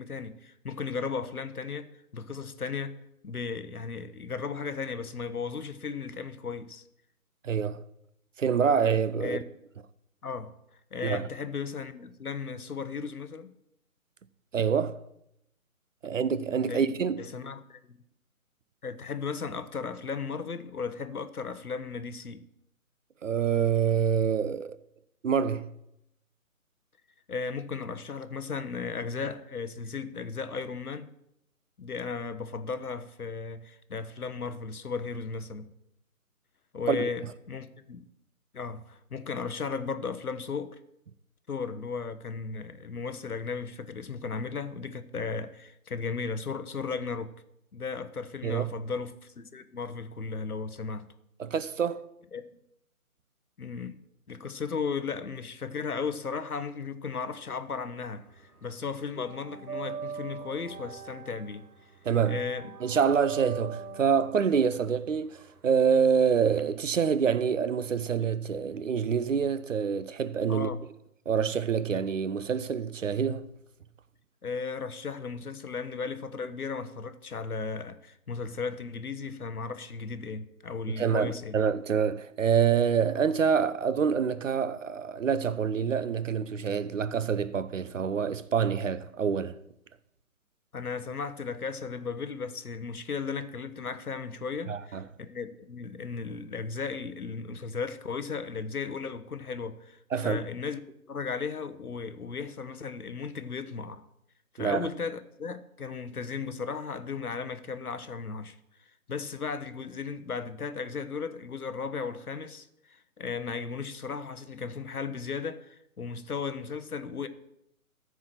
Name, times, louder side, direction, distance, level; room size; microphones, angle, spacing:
voice 1, 0.0-6.8 9.2-9.5 10.2-10.5 10.9-13.5 16.7-16.8 17.2-18.0 18.8-22.5 27.3-31.1 31.8-35.7 36.7-38.0 38.5-40.8 41.5-47.3 47.7-51.1 52.3-52.4 53.6-54.0 54.3-61.7 62.3-62.7 70.5-70.8 74.4-81.6 90.7-100.8 101.1-104.0 104.5-108.6 109.1-117.3, left 5 dB, 90° left, 1.0 m, -35 dB
voice 2, 7.4-7.8 8.4-9.4 11.0-11.3 14.5-15.0 16.0-17.2 23.2-24.8 25.2-25.7 36.9-37.1 48.4-48.7 51.4-52.1 62.0-62.4 62.8-70.7 71.3-73.5 81.0-89.6 94.7-95.0 100.1-100.4 104.6-104.9, right 7 dB, 60° right, 0.7 m, -26 dB
sound 1, 57.3-58.4 58.7-66.6, right 6 dB, 85° right, 1.3 m, -41 dB
14.0 x 4.7 x 6.0 m
figure-of-eight pair, 155°, 43 cm